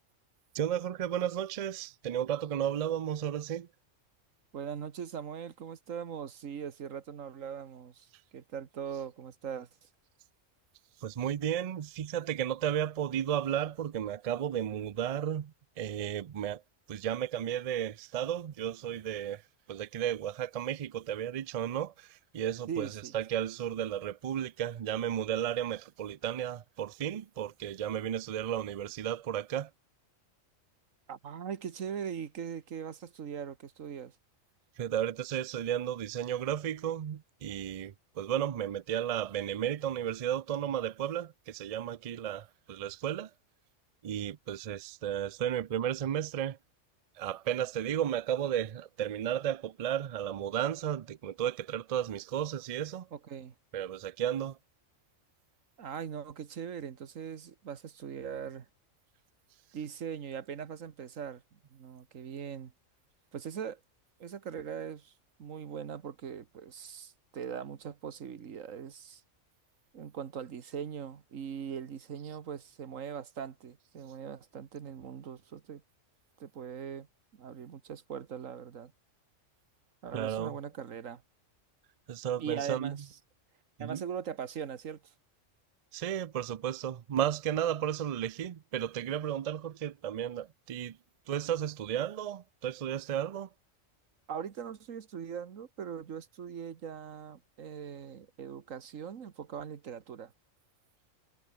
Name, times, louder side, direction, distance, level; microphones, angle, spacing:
voice 1, 0.5-3.7 11.0-16.6 16.9-19.4 19.7-29.7 34.8-43.3 44.0-46.6 47.2-53.1 53.7-54.6 80.1-80.5 82.1-83.0 83.8-84.0 85.9-91.0 91.3-93.5, right 10 dB, 65° right, 0.3 m, -33 dB
voice 2, 4.5-8.1 8.3-9.9 22.7-23.1 31.1-34.1 53.1-53.5 55.8-58.7 59.7-62.7 63.3-63.8 64.2-65.1 65.4-69.2 69.9-75.8 76.4-77.1 77.3-78.9 80.0-81.2 82.4-83.0 83.8-85.1 94.3-100.3, right 7 dB, 85° right, 1.6 m, -41 dB
omnidirectional pair, 1.3 m